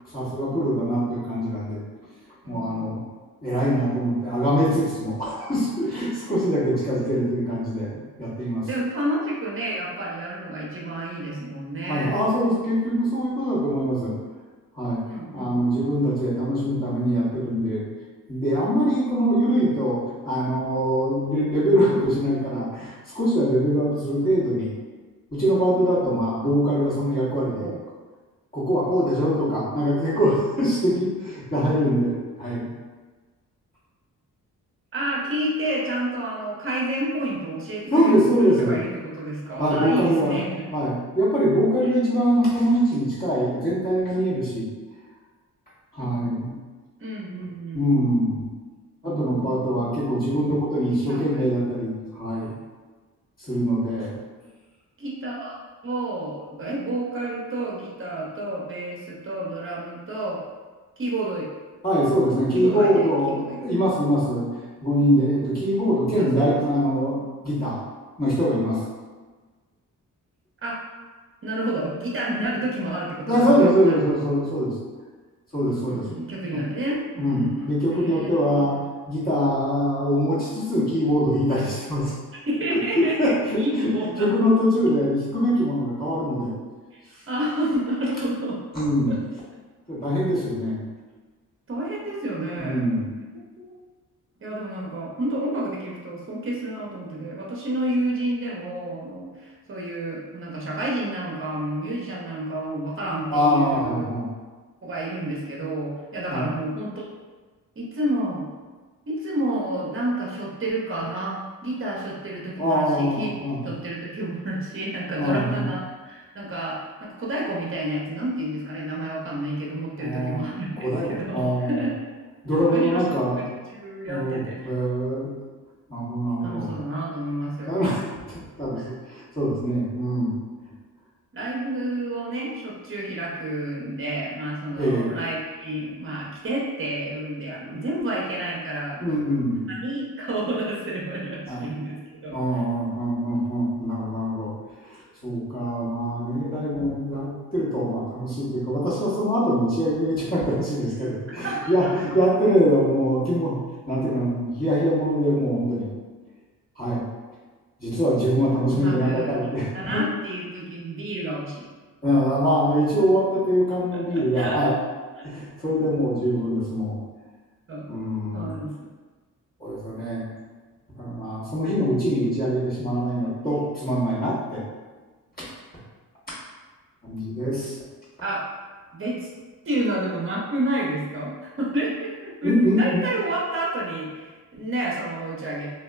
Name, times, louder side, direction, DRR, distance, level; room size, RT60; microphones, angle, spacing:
voice 1, 0.1-1.8 2.5-3.0 3.4-8.7 11.9-14.1 14.8-15.0 15.3-17.9 18.3-24.7 25.3-27.7 28.5-32.7 37.9-38.8 39.6-40.3 40.7-44.7 45.9-46.5 47.7-48.5 49.0-52.5 53.4-54.2 61.8-64.5 64.8-67.8 68.2-68.8 73.3-74.7 75.5-76.1 76.5-76.7 77.2-78.8 79.1-82.1 82.7-83.9 84.2-86.5 88.7-89.2 89.9-90.8 92.6-93.1 103.3-104.3 106.3-106.5 112.6-113.7 115.2-115.7 120.0-120.4 120.8-121.9 122.4-123.4 124.1-125.3 125.9-126.7 127.7-130.4 134.8-135.1 139.0-139.8 141.4-141.6 142.3-144.5 144.9-153.6 153.9-155.9 156.8-157.1 157.8-160.0 162.0-164.7 165.2-167.0 167.9-168.6 169.6-170.3 171.0-174.6 177.0-177.7 182.4-183.0, equal, 25° left, -10 dB, 1.2 m, -23 dB
voice 2, 2.4-2.9 8.6-12.1 15.0-15.5 27.6-27.7 34.9-40.5 46.0-46.3 47.0-48.3 49.0-50.2 50.9-51.4 55.0-55.6 55.8-60.4 61.0-61.5 62.5-63.6 66.1-66.6 70.6-70.8 71.4-74.2 75.9-78.8 82.5-84.3 86.9-87.0 87.3-88.6 89.1-89.2 91.7-92.8 93.6-93.7 94.4-104.1 104.8-107.1 107.8-108.5 109.1-121.9 122.7-123.5 123.7-124.7 126.4-127.7 128.8-128.9 131.3-139.1 139.6-142.0 142.2-142.6 151.4-151.9 158.7-159.3 159.7-161.7 164.1-164.8 165.2-165.3 167.7-167.9 168.3-168.9 173.6-173.7 178.2-178.4 178.9-179.3 179.6-185.7, right 1 dB, 40° right, -4 dB, 0.8 m, -30 dB
2.8 x 2.3 x 2.2 m, 1.3 s
cardioid pair, 90°, 34 cm